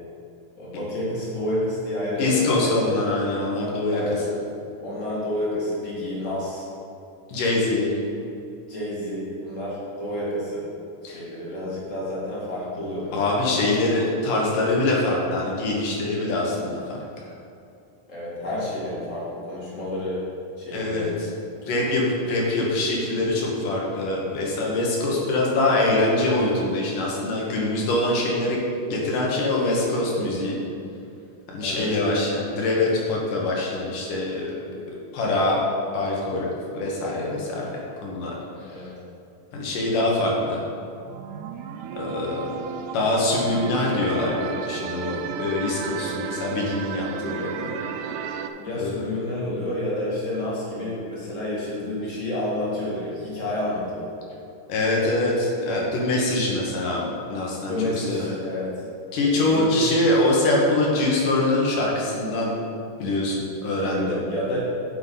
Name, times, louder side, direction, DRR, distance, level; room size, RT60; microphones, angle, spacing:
voice 1, 0.6-2.8 3.9-4.3 4.8-6.7 8.7-10.7 11.0-13.3 13.6-13.7 18.1-20.2 20.6-21.2 31.6-31.9 38.7-38.9 48.6-54.1 57.6-58.7 59.1-59.9 63.8-64.6, left 1 dB, 25° left, -7 dB, 1.9 m, -29 dB
voice 2, 2.2-4.0 7.3-8.0 11.0-11.2 13.1-17.0 20.7-21.3 21.6-28.6 28.9-30.6 31.5-34.5 34.9-35.6 35.9-37.7 38.0-38.9 39.5-40.6 42.0-42.5 42.9-47.7 48.8-49.0 54.7-58.4 59.1-62.5 63.0-64.2, left 2 dB, 70° left, -3 dB, 2.8 m, -24 dB
sound 1, 41.0-48.5, right 6 dB, 90° right, 1.7 m, -33 dB
9.4 x 6.8 x 4.0 m, 2.6 s
omnidirectional pair, 4.1 m